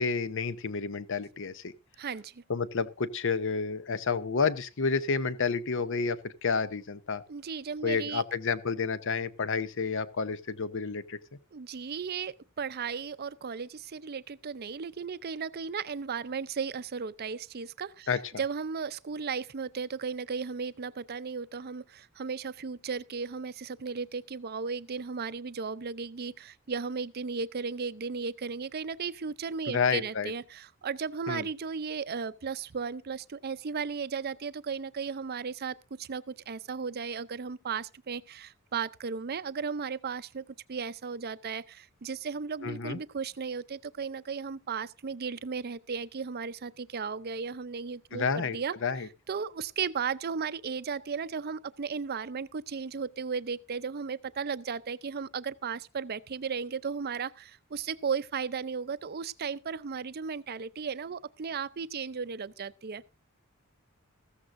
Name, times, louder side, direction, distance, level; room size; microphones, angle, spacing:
voice 1, 0.0-1.7 2.5-7.2 7.8-11.2 18.1-18.2 29.7-30.3 31.3-31.5 42.6-43.0 48.1-49.1, left 5 dB, 60° left, 0.8 m, -30 dB
voice 2, 2.0-2.4 7.3-8.2 11.5-48.7 49.3-63.0, right 5 dB, 45° right, 0.5 m, -35 dB
14.5 x 14.0 x 2.6 m
head